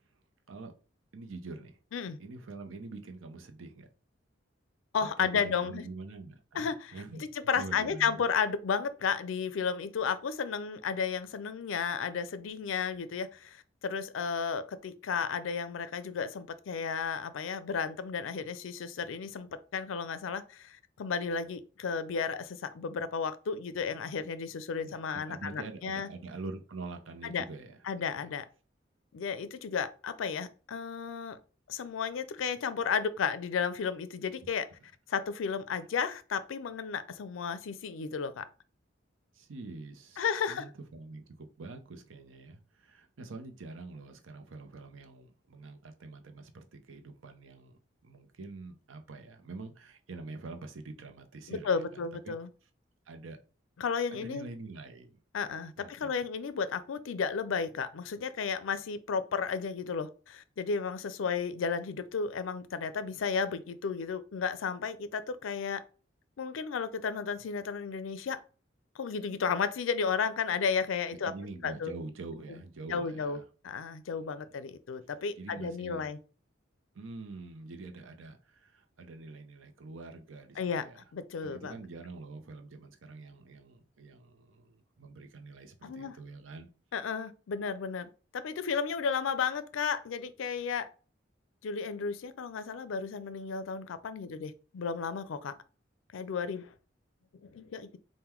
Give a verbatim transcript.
Kalau ini jujur nih, Mhm. ini film ini bikin kamu sedih nggak? Oh, Atau ada bikin dong. kamu gimana nggak? Ya, Itu ce gimana perasaannya gimana campur gimana? aduk banget, Kak, di film itu. Aku seneng ada yang senengnya, ada sedihnya gitu ya. Terus, eee, ketika ada yang mereka juga sempet kayak, apa ya, berantem dan akhirnya si suster ini sempet kan kalau nggak salah kembali lagi ke biara sesa beberapa waktu gitu yang akhirnya disusulin Ya, sama ada berarti ada ada anak-anaknya. ada alur penolakannya Ada juga ya? ada ada. Ya itu juga, apa ya, eee, semuanya tuh kayak campur aduk, Kak, di dalam film itu. Jadi kayak satu film aja, tapi mengena semua sisi gitu loh, Kak. Sis, ini tuh film yang cukup bagus kayaknya ya. Nah, soalnya jarang loh sekarang film-film yang mengangkat tema-tema seperti kehidupan yang mungkin, apa ya, memang ya namanya film pasti didramatisir Betul ya kan, betul tapi betul. ada Kalau yang ada ini nilai-nilai heeh, tapi kalau yang ini buat aku tidak lebay, Kak. Maksudnya kayak masih proper aja gitu loh. Jadi emang sesuai jalan hidup tuh emang ternyata bisa ya begitu gitu, nggak sampai kita tuh kayak mungkin kalau kita nonton sinetron Indonesia, "Kok gitu-gitu amat sih jadi orang?" Kan ada ya kayak itu Ya aku ini suka nggak tuh. jauh-jauh ya, Mhm, jauh jauh lah ya. jauh, heeh, jauh banget dari itu, tapi Jadi ada masih nilai. mmm, jadi ada ada ada nilai-nilai keluarga di Iya, situ ya. betul Dan itu kan banget. jarang loh film zaman sekarang yang yang yang memberikan nilai seperti itu ya kan. Heeh, bener bener. Tapi itu filmnya udah lama banget, Kak. Jadi kayak Julie Andrews-nya kalau nggak salah barusan meninggal tahun kapan gitu deh, belum lama kok, Kak. Kayak dua ribu dua puluh tiga gitu.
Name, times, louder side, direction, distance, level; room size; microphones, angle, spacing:
voice 1, 1.1-1.8 2.2-3.9 5.0-7.3 7.6-8.2 24.8-27.8 28.2-28.3 39.3-52.3 53.1-53.4 54.1-55.2 55.8-56.2 71.2-73.4 74.1-74.5 75.4-76.1 76.9-81.0 81.4-86.7, right 3 dB, 85° right, 0.6 m, -45 dB
voice 2, 4.9-5.8 6.5-26.1 27.2-27.4 27.8-28.5 29.1-31.4 31.7-34.7 35.1-38.4 40.2-40.7 51.5-52.5 53.8-54.5 55.3-65.8 66.4-68.4 69.0-71.3 71.6-71.9 72.9-73.4 73.6-76.2 80.6-80.8 81.1-81.7 85.8-86.2 86.9-90.9 91.6-95.5 96.1-96.7 97.4-97.9, left 6 dB, 85° left, 0.4 m, -33 dB
3.7 x 2.1 x 4.4 m
head